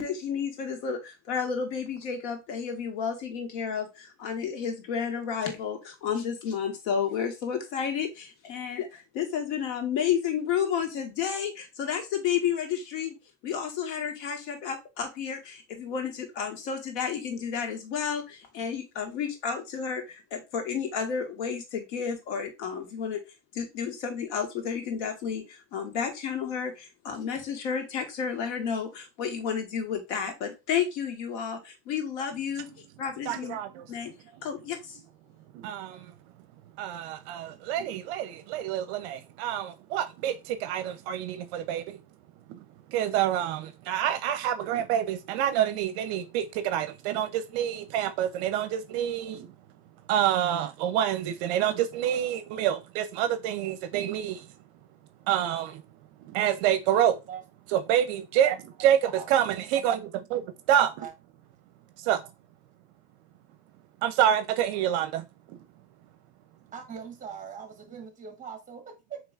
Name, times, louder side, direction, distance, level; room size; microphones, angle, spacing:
voice 1, 0.0-13.2 13.4-23.2 23.5-32.7 33.0-33.5 33.9-34.1 34.4-35.0, left 7 dB, 70° left, 1.5 m, -31 dB
voice 2, 33.3-33.8 35.5-36.1 36.8-41.8 42.5-42.6 42.9-49.5 50.1-54.4 55.3-55.8 56.3-57.2 57.7-59.0 59.3-60.4 60.7-61.1 62.0-62.2 64.0-65.6, right 10 dB, 65° right, 0.6 m, -27 dB
voice 3, 66.7-69.2, right 7 dB, 20° right, 1.3 m, -41 dB
7.1 x 3.0 x 2.4 m
supercardioid pair, 125°, 36 cm